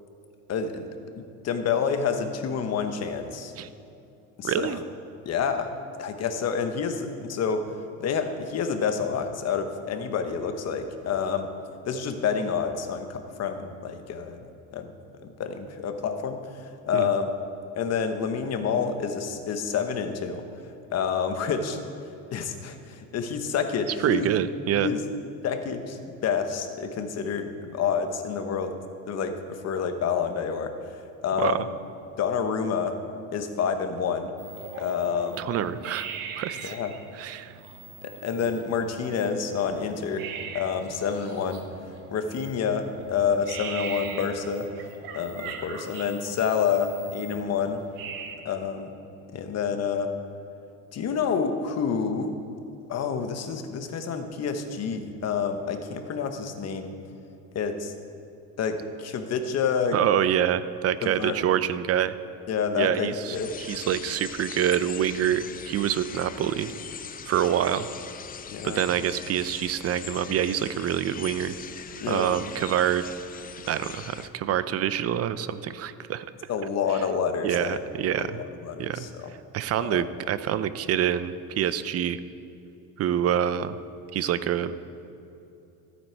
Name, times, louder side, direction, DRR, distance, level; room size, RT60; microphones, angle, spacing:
voice 1, 0.5-0.9 1.2-3.5 4.4-4.8 5.2-11.5 11.8-14.4 14.7-14.9 15.1-17.3 17.7-21.8 22.3-24.3 24.8-25.0 25.4-28.7 29.1-31.6 32.2-33.0 33.3-34.3 34.8-35.4 36.6-36.9 38.0-40.3 40.5-41.7 42.1-44.9 45.1-47.8 48.4-48.9 49.3-50.1 50.9-52.3 52.9-56.9 57.5-57.9 58.6-60.0 61.0-61.4 62.5-63.5 68.5-68.8 72.0-72.3 76.5-77.8 78.2-79.3 79.8-80.1, left 6 dB, 45° left, 7 dB, 1.2 m, -28 dB
voice 2, 4.4-4.8 16.9-17.1 24.0-24.9 31.4-31.6 35.4-36.1 36.4-36.7 37.2-37.5 59.9-62.2 62.8-66.7 67.3-67.9 68.6-71.6 72.1-73.0 73.7-76.2 77.4-78.4 78.8-79.1 79.5-82.2 83.0-83.8 84.1-84.8, right 10 dB, 40° right, 14 dB, 0.5 m, -26 dB
sound 1, 34.4-48.4, right 6 dB, 65° right, 1.4 m, -41 dB
sound 2, 63.3-74.3, left 7 dB, 25° left, 0.5 m, -41 dB
14.0 x 8.7 x 4.6 m, 2.7 s
cardioid pair, 120°, 36 cm